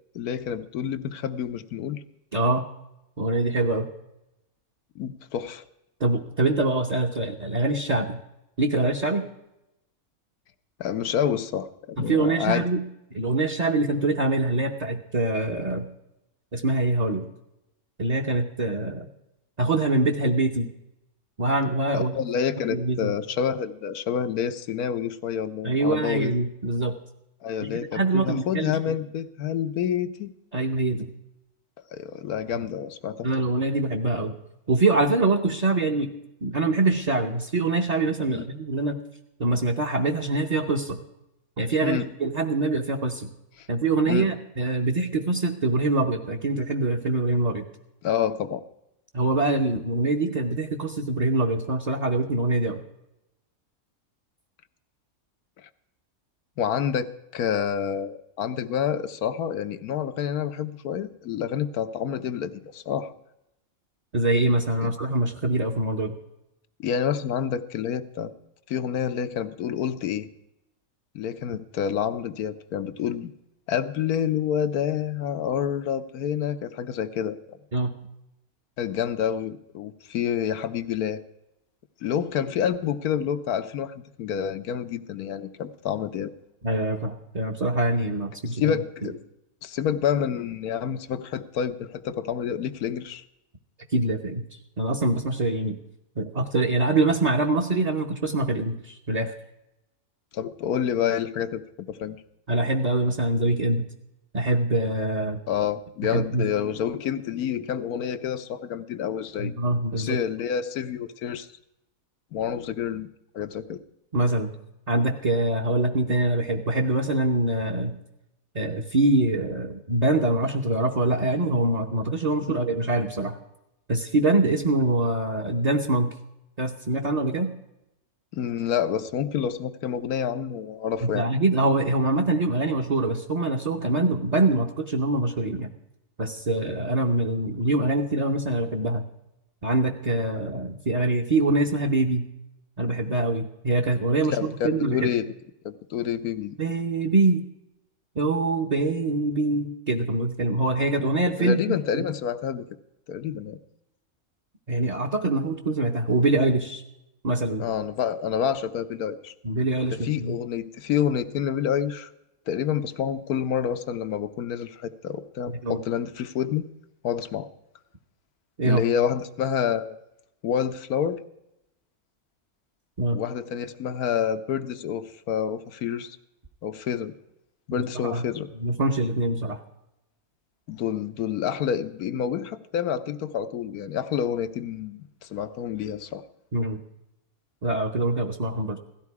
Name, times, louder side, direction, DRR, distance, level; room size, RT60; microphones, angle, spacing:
voice 1, 0.1-2.0 4.9-5.6 10.8-12.6 21.9-26.3 27.4-30.3 31.9-33.3 38.3-38.5 41.8-42.1 43.6-43.7 44.0-44.3 48.0-48.6 56.6-63.1 66.8-68.3 68.7-70.3 71.1-73.3 73.7-77.6 78.8-81.2 82.0-86.3 88.6-89.2 89.6-93.2 100.3-102.2 105.5-109.5 110.0-111.5 112.3-113.1 113.3-113.8 122.5-122.6 128.3-131.3 144.3-145.3 145.6-146.5 151.4-152.7 153.1-153.6 157.6-159.3 160.0-162.1 162.5-166.7 167.0-167.5 168.6-170.0 170.4-171.2 173.1-176.2 176.6-177.1 177.7-178.5 180.7-186.2, left 8 dB, 85° left, 10 dB, 1.3 m, -28 dB
voice 2, 2.3-2.7 3.2-3.9 6.0-8.2 8.6-9.2 12.0-12.8 13.1-15.9 16.5-17.3 18.0-19.1 19.6-20.7 21.4-22.2 22.7-23.1 25.6-27.0 27.6-29.0 30.5-31.1 32.5-32.7 33.2-34.3 34.7-36.1 36.4-39.0 39.4-41.0 41.6-43.3 43.7-47.6 49.1-52.8 64.1-66.2 77.7-77.9 86.6-88.7 93.9-94.4 94.8-95.8 96.2-99.3 102.5-103.9 104.3-105.4 106.1-106.5 109.4-110.2 114.1-114.5 114.9-117.9 118.5-123.4 123.9-126.1 126.6-127.5 131.1-135.7 136.2-139.0 139.6-142.2 142.8-145.1 146.6-147.4 148.1-151.6 151.9-152.0 154.7-156.8 157.2-157.6 159.4-160.4 165.6-165.8 168.6-168.8 173.0-173.2 177.9-178.2 178.6-179.6 186.5-186.8 187.6-188.8, right 2 dB, 35° right, 0 dB, 0.9 m, -24 dB
16.5 x 13.5 x 4.8 m, 0.86 s
omnidirectional pair, 1.5 m